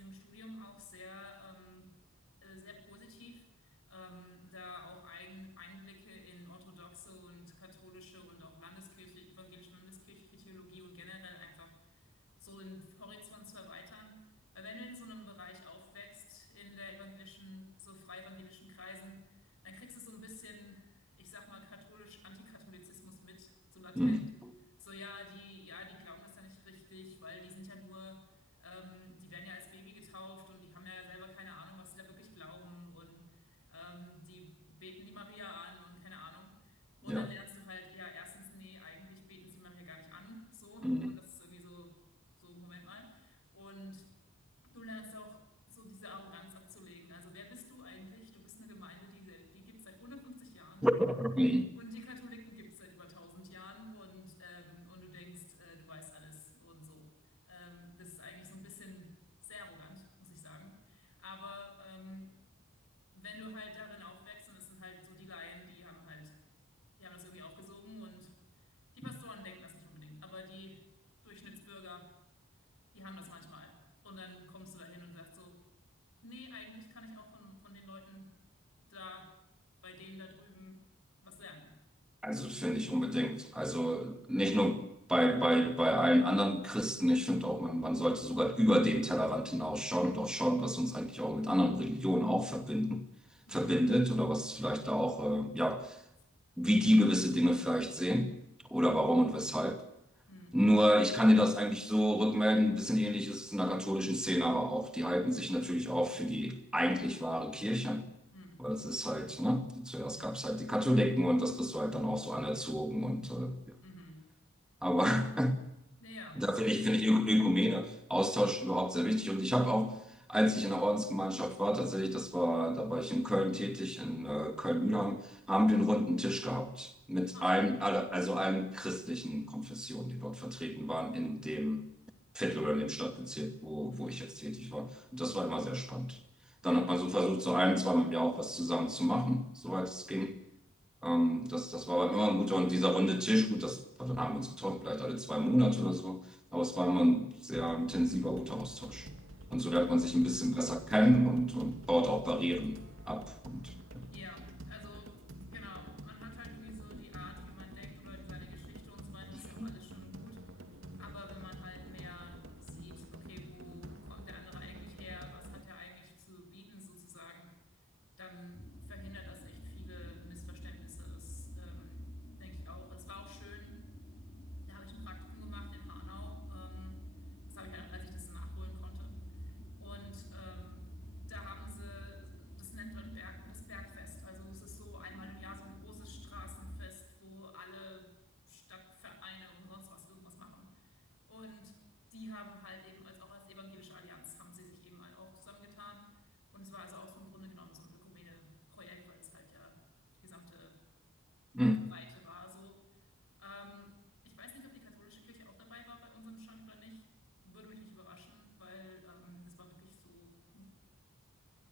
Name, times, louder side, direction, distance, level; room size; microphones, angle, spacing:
voice 1, 0.0-1.9 2.4-12.1 12.4-14.2 14.5-24.2 24.8-28.2 28.6-41.9 42.4-44.0 44.6-45.4 45.7-50.9 51.8-57.1 57.5-59.1 59.5-62.3 63.1-66.3 67.0-68.3 68.9-70.8 71.2-72.1 72.9-73.8 74.0-75.6 76.2-78.3 78.9-79.3 79.8-80.8 81.2-81.7 93.5-93.7 100.3-100.6 108.3-108.6 110.1-110.3 113.8-114.2 116.0-116.9 127.3-127.5 133.9-134.3 136.6-136.9 140.0-140.3 150.3-150.5 154.1-155.1 155.5-160.4 161.0-167.5 168.2-168.6 168.9-172.0 172.4-173.8 174.6-177.0 177.5-179.1 179.4-179.5 179.8-180.8 181.3-188.1 188.5-191.0 191.3-191.7 192.1-196.1 196.5-199.8 200.2-200.8 201.6-202.8 203.4-203.9 204.2-207.1 207.4-210.6, left 2 dB, 90° left, 8.0 m, -51 dB
voice 2, 24.0-24.5 37.1-37.3 40.8-41.1 50.8-51.8 82.2-93.1 93.5-96.0 96.6-98.3 98.7-99.8 100.5-108.1 108.6-113.8 114.8-115.6 116.4-119.9 120.3-131.9 132.3-136.2 136.6-140.4 141.0-146.2 146.5-149.1 149.5-152.8 153.1-154.0 159.6-159.7 201.5-201.8, equal, 5° right, 2.5 m, -30 dB
sound 1, 147.5-165.6, right 1 dB, 70° right, 3.1 m, -49 dB
sound 2, 168.5-186.9, equal, 35° left, 3.4 m, -48 dB
24.0 x 21.5 x 6.4 m
head